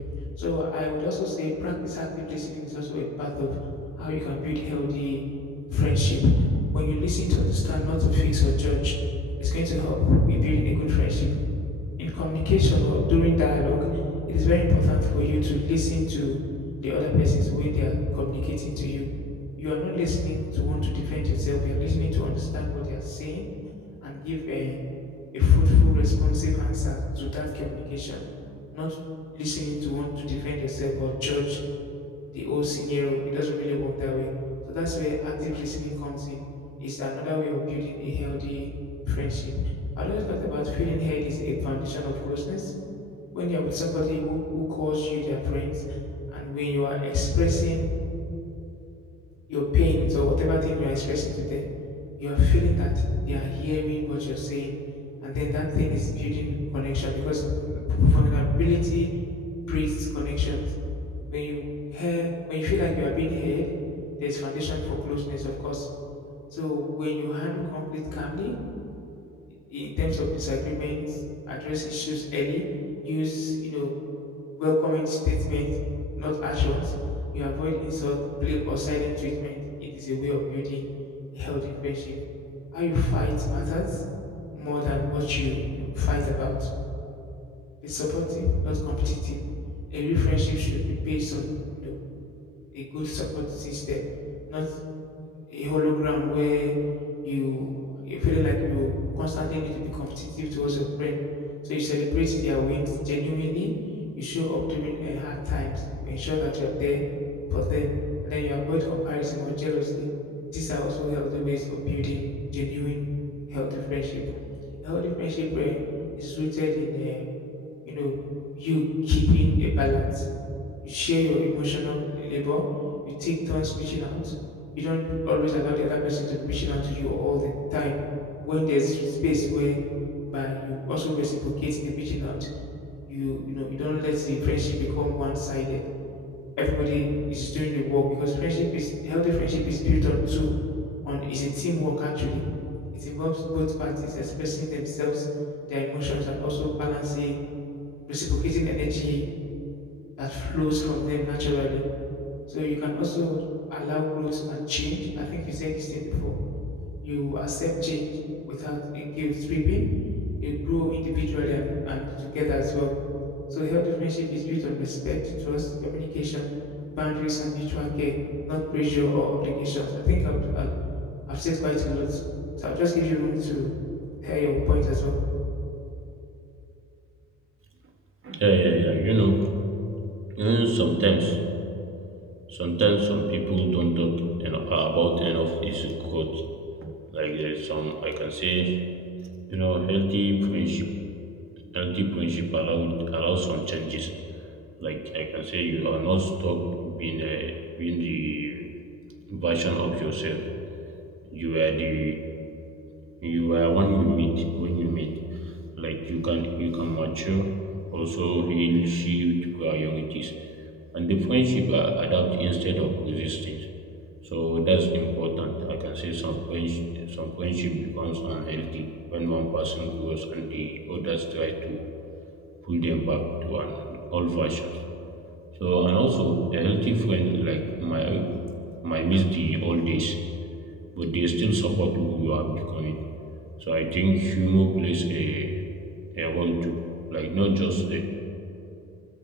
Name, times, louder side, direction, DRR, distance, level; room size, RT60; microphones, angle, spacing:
voice 1, 0.4-3.6 4.0-5.2 5.7-6.5 6.7-8.9 9.4-11.4 12.0-14.0 14.3-16.4 16.8-19.1 19.6-23.4 24.0-24.8 25.3-28.2 28.7-29.0 29.3-31.6 32.3-34.3 34.7-36.4 36.8-38.7 39.1-39.5 40.0-42.7 43.3-46.0 46.3-47.9 49.5-51.7 52.2-54.7 55.2-57.5 57.9-59.1 59.6-60.6 61.3-63.6 64.2-65.9 66.5-68.5 69.7-71.2 71.5-72.6 73.0-73.9 74.6-75.6 76.2-76.9 77.3-79.6 79.9-80.8 81.3-82.1 82.7-84.0 84.5-86.7 87.8-89.4 89.9-92.0 92.7-94.0 94.5-94.7 95.5-96.7 97.2-97.7 98.0-101.2 101.7-103.7 104.2-107.0 107.5-107.9 108.2-110.1 110.5-113.1 113.5-114.2 114.8-115.8 116.2-117.3 117.9-118.2 118.6-120.2 120.8-122.6 123.2-124.3 124.8-127.9 128.4-129.8 130.3-132.4 133.1-135.8 136.6-140.5 141.0-142.4 143.0-145.2 145.7-147.4 148.1-149.2 150.2-151.8 152.5-153.4 153.7-156.3 157.0-158.1 158.4-159.8 160.4-162.9 163.5-165.2 165.4-166.5 166.9-168.1 168.5-170.7 171.3-172.2 172.6-173.8 174.2-175.2, left 2 dB, 90° left, -6 dB, 3.3 m, -26 dB
voice 2, 178.2-179.8 180.4-181.7 182.5-186.5 186.8-189.1 189.5-191.0 191.7-194.1 194.8-198.7 199.3-200.5 201.3-202.2 203.2-210.4 210.9-213.7 214.3-221.9 222.6-224.8 225.6-228.5 228.8-230.2 231.0-233.0 233.6-235.6 236.1-238.1, right 2 dB, 45° right, 4 dB, 2.1 m, -26 dB
24.5 x 13.0 x 4.4 m, 2.9 s
cardioid pair, 90°, 30 cm